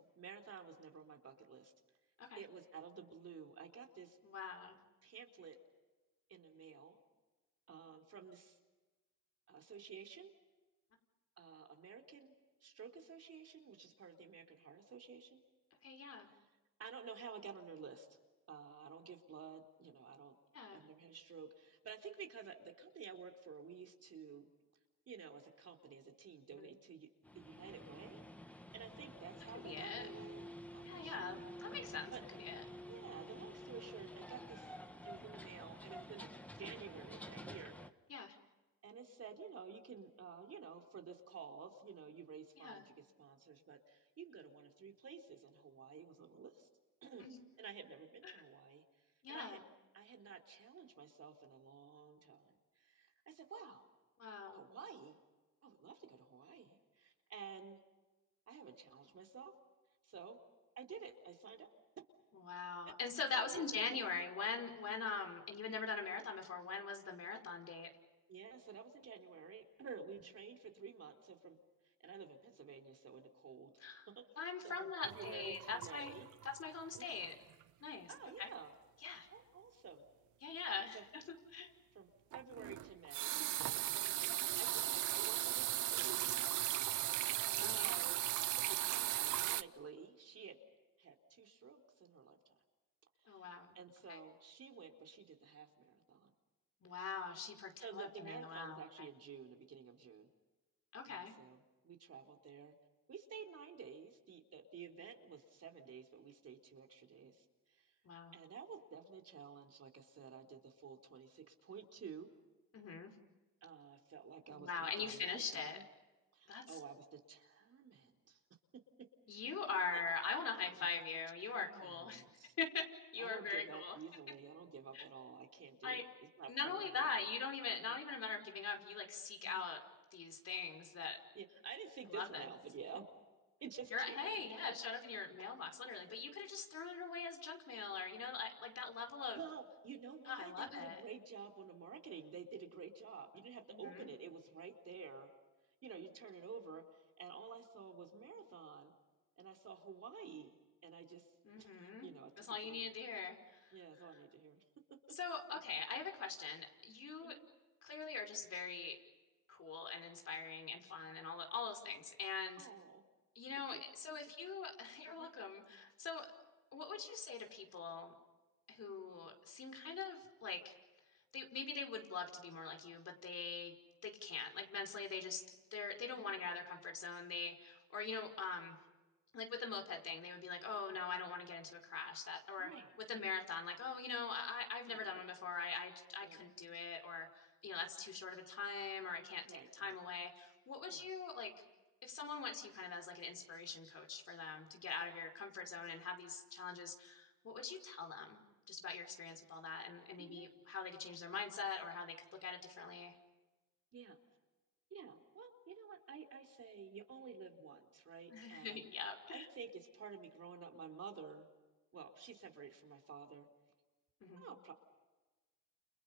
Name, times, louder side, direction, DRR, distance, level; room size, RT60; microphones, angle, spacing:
voice 1, 0.0-1.7 2.4-4.2 5.0-5.6 6.3-7.0 7.7-8.6 9.5-10.3 11.4-12.3 12.6-15.4 16.2-16.5 16.8-18.1 18.5-20.4 20.7-24.5 25.1-27.1 27.3-31.4 32.1-32.2 32.9-34.8 35.0-37.8 38.8-46.7 47.0-47.2 47.6-49.6 49.9-53.9 54.5-55.2 55.6-57.8 58.5-59.5 60.0-60.4 60.8-61.7 62.9-63.0 63.3-63.6 63.9-64.1 68.3-71.6 71.8-73.7 74.1-74.3 74.6-76.3 77.0-77.2 78.1-78.7 79.3-80.1 80.9-81.0 81.9-86.5 87.6-88.4 88.7-90.6 91.0-92.5 93.2-96.3 97.8-100.3 101.1-102.7 103.1-107.9 108.3-112.3 113.6-115.8 116.3-118.4 119.3-119.4 119.9-120.0 120.8-120.9 121.5-122.5 123.2-126.0 126.4-127.3 127.8-128.0 129.4-129.6 131.3-133.1 133.6-134.7 139.3-145.3 145.8-148.9 149.4-150.5 150.8-152.9 153.7-154.6 154.9-155.2 155.5-155.6 157.2-157.5 162.6-163.1 163.7-163.8 165.1-165.3 176.1-176.3 182.6-183.3 184.9-185.2 186.2-186.4 189.5-190.0 190.9-191.1 200.2-200.5 203.9-204.2 204.9-208.9 209.3-211.5 211.9-213.5 214.3-214.7, right 6 dB, 55° right, 2 dB, 4.1 m, -53 dB
voice 2, 4.2-4.8 15.8-16.3 20.5-20.8 26.6-26.7 29.6-30.1 30.9-32.1 32.4-32.6 38.1-38.4 42.6-42.9 47.2-47.4 48.2-48.4 49.2-49.6 54.2-54.6 62.3-67.9 73.8-74.0 74.4-76.1 76.6-77.3 77.8-78.5 79.0-79.3 80.4-81.2 81.5-81.7 87.5-87.9 93.3-93.8 94.1-94.2 96.8-98.9 100.9-101.3 108.0-108.3 112.7-113.1 114.5-115.8 116.5-116.7 119.3-122.2 122.6-122.9 123.1-124.0 124.9-125.0 125.8-126.0 126.5-129.8 130.1-131.2 132.1-132.4 133.9-139.4 140.3-141.0 143.7-144.1 151.4-152.1 152.4-153.8 155.2-157.3 157.8-159.0 159.5-162.7 163.4-166.3 166.7-168.1 168.7-170.7 171.3-173.7 174.0-178.8 179.3-182.7 183.1-191.5 192.0-198.4 198.7-203.2 208.3-209.5 214.2-214.5, left 5 dB, 55° left, 4 dB, 5.4 m, -43 dB
sound 1, 27.2-37.9, left 1 dB, 5° left, 1.5 m, -52 dB
sound 2, 75.0-76.7 76.9-77.3 77.6-77.7 82.3-89.6, right 15 dB, 80° right, 0.8 m, -37 dB
30.0 x 29.5 x 5.6 m, 1.1 s
cardioid pair, 90°, 30 cm